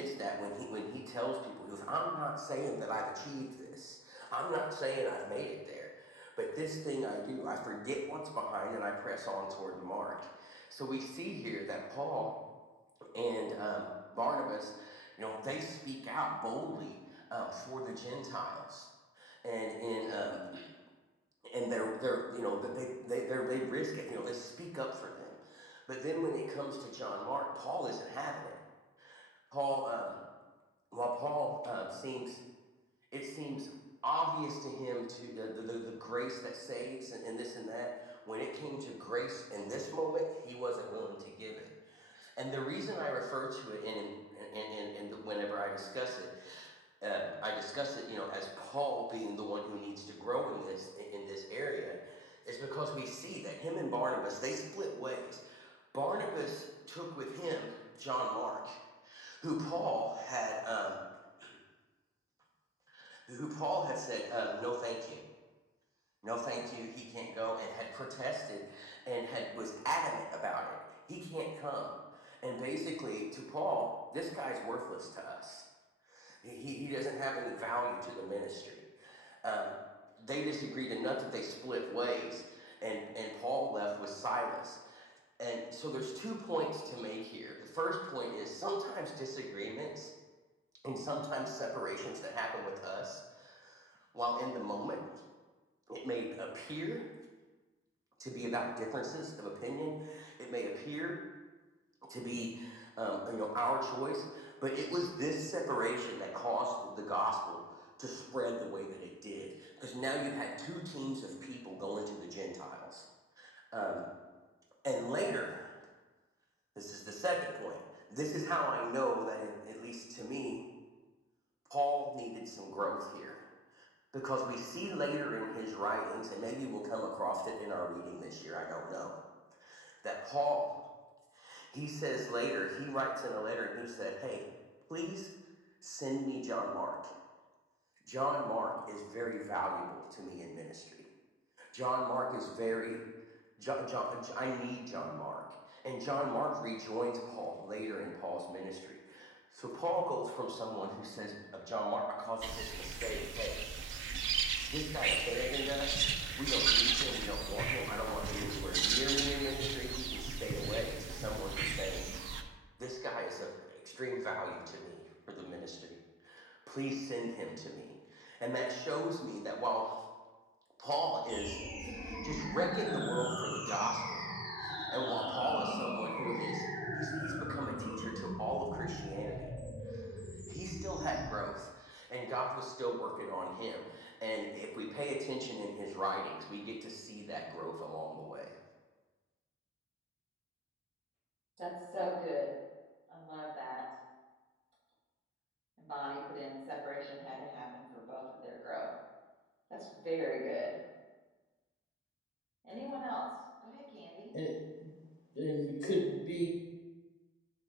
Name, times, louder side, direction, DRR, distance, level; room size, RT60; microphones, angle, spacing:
voice 1, 0.0-12.3 13.0-18.9 19.2-20.7 21.5-28.5 29.0-30.2 30.9-32.4 33.1-33.7 34.0-61.0 61.4-61.6 62.9-65.2 66.2-75.6 76.1-79.7 80.2-85.1 85.4-90.1 90.8-95.2 95.9-97.1 98.2-101.2 102.1-113.0 113.4-114.1 114.8-115.8 116.8-120.6 121.7-123.4 123.7-123.9 124.1-129.2 129.6-130.8 131.3-134.4 134.9-135.3 135.8-137.1 138.1-140.8 141.6-143.0 143.6-145.4 145.7-153.6 154.0-154.2 154.7-162.1 162.8-165.0 165.3-166.0 166.2-170.0 170.8-174.3 174.6-176.7 176.9-179.4 179.9-180.2 180.5-188.5, right 1 dB, 20° right, -1 dB, 0.5 m, -39 dB
sound 1, 152.4-162.4, right 7 dB, 85° right, 0.3 m, -35 dB
sound 2, 171.3-181.3, equal, ahead, 1.2 m, -40 dB
voice 2, 191.6-192.5 193.1-193.9 195.8-198.9 199.7-200.8 202.6-203.3 203.6-204.4, equal, 35° right, -7 dB, 1.3 m, -41 dB
voice 3, 205.3-206.5, equal, 85° left, -1 dB, 1.0 m, -35 dB
5.8 x 3.0 x 2.7 m, 1.2 s
head